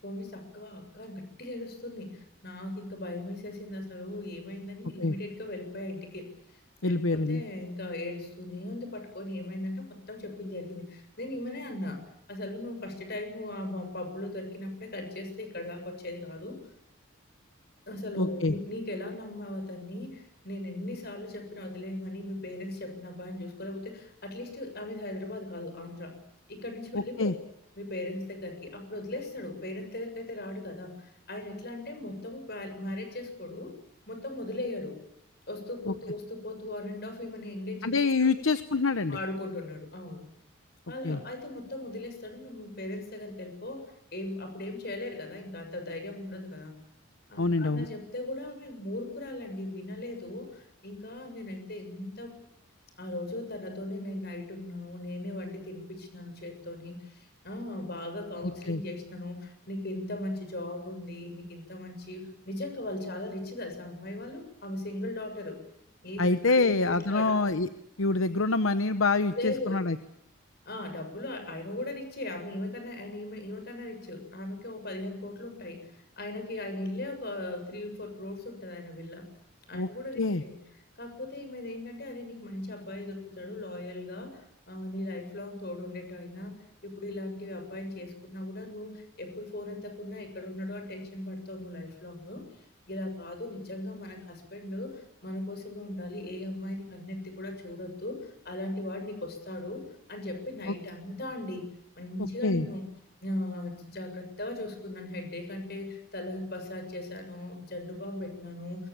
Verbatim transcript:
Mummy చక్కగా అక్క గట్టిగా ఏడుస్తుంది. నాకింక భయమేసేసిందసలు. ఏమైందని ఓకే. ఇమ్మీడియేట్‌గా వెళ్ళిపోయా ఇంటికి. వెళ్ళిపోతే వెళ్ళిపోయారండి. ఇంకా ఏడుస్తూనే ఉంది పట్టుకొని. ఏమైందంటే మొత్తం చెప్పింది జరిగింది. నేను ఈమెనే అన్నా, "అసలు నువ్వు ఫస్ట్ టైము ఆ మ పబ్‌లో దొరికినప్పుడే కట్ చేస్తే ఇక్కడి దాకొచ్చేది కాదు. అసలు ఓకే. నీకెలా నమ్మావు అతన్ని? నేను ఎన్ని సార్లు చెప్పినా వదిలేయమని, మీ పేరెంట్స్ చెప్పిన అబ్బాయిని చూసుకో. లేకపోతే అట్‌లీస్ట్ ఆమెది హైదరాబాద్ కాదు ఆంధ్ర. ఇక్కడి నుంచి వెళ్ళిపో ఓకే. మీ పేరెంట్స్ దగ్గరికి. అప్పుడు వదిలేస్తాడు. పేరెంట్స్ దగ్గరికైతే రాడు కదా! ఆయన ఎట్లా అంటే మొత్తం మ్యా మ్యారేజ్ చేసుకోడు. మొత్తం వదిలేయడు. వస్తూ పోతూ, ఓకే. వస్తూ పోతూ ఆన్ అండ్ ఆఫ్ ఈమెని ఎంగేజ్ అంటే చేసేస్తాడు. యూజ్ చేసుకుంటున్నాడండి. వాడుకుంటున్నాడు. అవును. ఓకే. అలా అయితే మొత్తం వదిలేస్తాడు. నువ్వు మీ పేరెంట్స్ దగ్గరికెళ్ళిపో. ఏం అప్పుడేం చేయలేరు కదా! ఇంకా అంత ధైర్యం ఉండదు కదా! అ అవునండి. అట్లా అవును. చెప్తే కూడా ఆమె మూర్ఖురాలండి. వినలేదు. ఇంకా నేనైతే ఎంత ఆ రోజు తనతోనే నేను నైట్ ఉన్నాను. నేనే వండి తినిపించినాను చేత్తోని. ఆ! బాగా ఓకే. కౌన్సెలింగ్ చేసినాను. "నీకింత మంచి జాబ్ ఉంది. నీకింత మంచి" నిజంగా వాళ్ళు చాలా రిచ్ తెలుసా అమ్మాయి వాళ్ళు. ఆమె సింగిల్ డాటర్. ఏది అయితే మ్యారేజ్ అతను చేసుకోలేడు. ఈ ఈవిడ దగ్గరున్న మనీని బాగా యూజ్ లేదు. చేసుకున్నాడయితే. ఆ! డబ్బులు ఆయన గూడా రిచ్చే. ఆమె ఈమె కన్నా ఆయన ఈమె ఈమె కన్నా రిచ్చు. ఆమెకి ఓ పదిహేను కోట్లు ఉంటాయి. ఆయనకి ఆయన ఇల్లే ఒక మూడు, నాలుగు క్రోర్స్ ఉంటది ఆయన విల్లా. ఆయన గూడా ఓకే. రిచ్చే. కాకపోతే ఈమెదేంటంటే, "అరే! నీకు మంచి అబ్బాయి దొరుకుతాడు లాయల్‌గా ఆహ్, నీ లైఫ్ లాంగ్ తోడుండేటాయన. ఇప్పుడు ఇలాంటి అబ్బాయిని చేసుకున్నా గూడా నువ్వు ఎప్పుడు ఫోన్ ఎత్తకున్నా ఎక్కడున్నాడో అని టెన్షన్ పడతావు నువ్వు లైఫ్ లాంగు. ఇలా కాదు నిజంగా మనకు హస్బెండ్ మన కోసమే ఉండాలి. ఏ అమ్మాయిని కన్నెత్తి కూడా చూడొద్దు. అలాంటి వాడు నీకొస్తాడు." అని చెప్పి ఓక్ నైట్ అంతా అండి మంచిగా ఓకే. నేను ఆహ్, జాగ్రత్తగా చూసుకున్నాను. హెడేక్ అంటే తలకి మసాజ్ చేశాను, జండు బామ్ పెట్టినాను.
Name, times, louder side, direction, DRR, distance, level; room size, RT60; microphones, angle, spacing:
voice 1, 0.0-12.0 12.3-16.6 17.9-26.1 26.5-27.4 27.8-33.7 34.1-35.0 35.5-38.0 38.2-38.4 39.1-40.3 40.9-46.7 47.3-52.3 53.0-65.6 66.0-67.4 69.3-69.8 70.7-79.3 79.7-80.6 81.0-86.6 86.8-101.6 102.0-102.8 103.2-108.9, left 1 dB, 50° left, 7 dB, 7.0 m, -38 dB
voice 2, 6.8-7.4 18.2-18.5 26.9-27.3 35.9-36.0 37.8-39.2 41.0-41.2 47.4-47.9 58.7-58.8 66.2-67.7 68.0-70.0 79.7-79.9 80.2-80.4 100.7-100.8 102.4-102.7, left 3 dB, 75° left, 11 dB, 0.9 m, -26 dB
24.0 x 22.5 x 8.7 m, 0.75 s
head